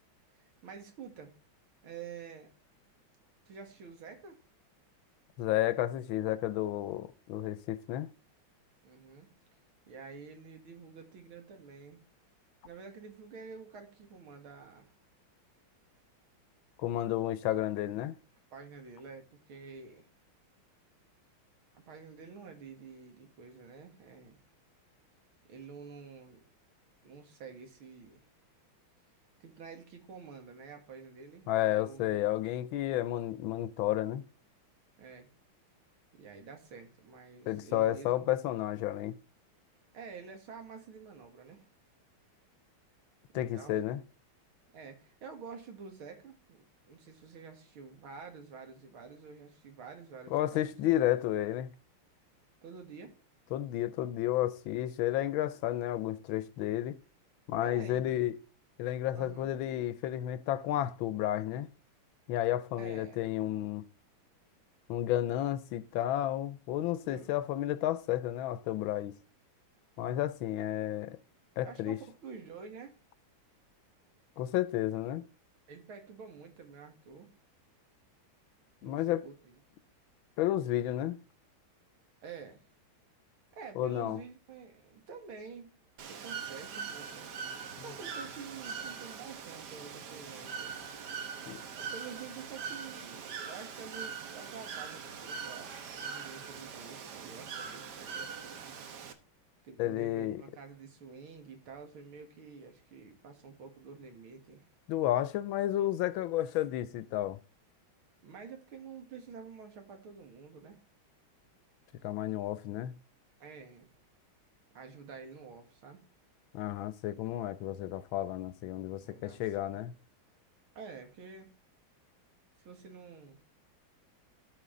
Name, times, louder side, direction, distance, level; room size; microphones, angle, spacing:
voice 1, 0.4-1.3 1.8-2.5 3.4-4.4 8.8-9.3 9.9-12.0 12.6-14.9 18.5-20.1 21.7-24.4 25.5-26.4 27.0-28.2 29.4-32.4 35.0-35.3 36.1-38.3 39.9-41.7 43.3-43.7 44.7-50.8 52.6-53.1 57.6-58.0 59.1-59.5 62.8-63.2 67.1-67.3 71.6-73.0 75.7-77.3 78.8-79.0 79.2-79.6 82.2-82.6 83.5-85.7 86.0-87.3 87.7-90.7 91.7-98.4 99.6-104.6 108.2-110.8 113.4-113.9 114.7-116.0 118.9-119.8 120.8-121.5 122.6-123.4, right 5 dB, 85° right, 2.5 m, -49 dB
voice 2, 5.4-8.1 16.8-18.1 31.5-34.2 37.5-39.2 43.3-44.0 50.3-51.7 53.5-57.0 57.5-58.3 58.8-61.7 62.3-63.8 64.9-69.1 70.0-71.2 71.6-72.0 74.4-75.2 78.8-79.2 80.4-81.2 83.8-84.2 91.5-91.6 99.8-100.4 104.9-107.4 112.0-112.9 116.5-119.9, left 13 dB, 80° left, 1.4 m, -32 dB
Bird / Water, 86.0-99.1, right 6 dB, 60° right, 1.4 m, -42 dB
13.0 x 4.7 x 3.8 m
omnidirectional pair, 2.2 m